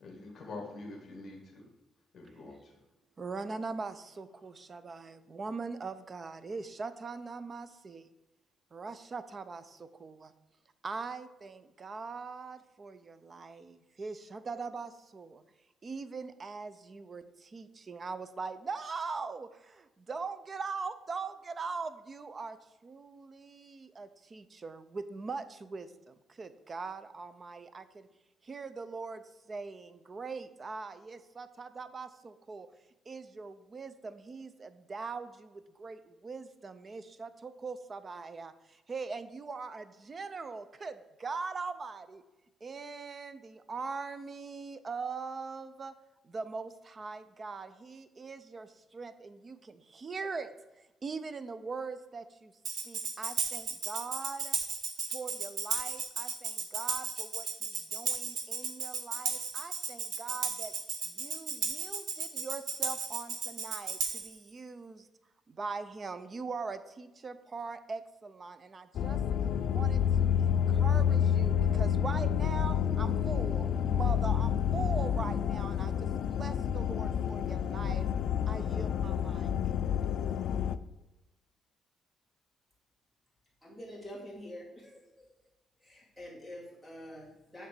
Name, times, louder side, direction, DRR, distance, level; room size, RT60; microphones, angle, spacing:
voice 1, 0.0-1.7 2.1-2.6, left 2 dB, 45° left, 0 dB, 1.7 m, -45 dB
voice 2, 3.2-8.1 8.7-10.3 10.8-15.4 15.8-22.6 22.8-28.1 28.4-29.2 29.5-32.7 33.1-42.2 42.6-46.0 46.2-50.5 51.0-52.5 52.8-54.6 55.1-60.7 61.0-65.1 65.5-69.2 69.7-78.1 78.5-79.5, right 4 dB, 30° right, 12 dB, 0.5 m, -41 dB
Tambourine, 52.6-64.4, right 5 dB, 60° right, 0.9 m, -35 dB
sound 1, 68.9-80.8, left 8 dB, 65° left, 0.3 m, -29 dB
voice 3, 83.6-85.1 85.8-87.7, equal, ahead, -4 dB, 2.3 m, -46 dB
9.6 x 3.3 x 6.6 m, 1.0 s
cardioid pair, 155°, 0 cm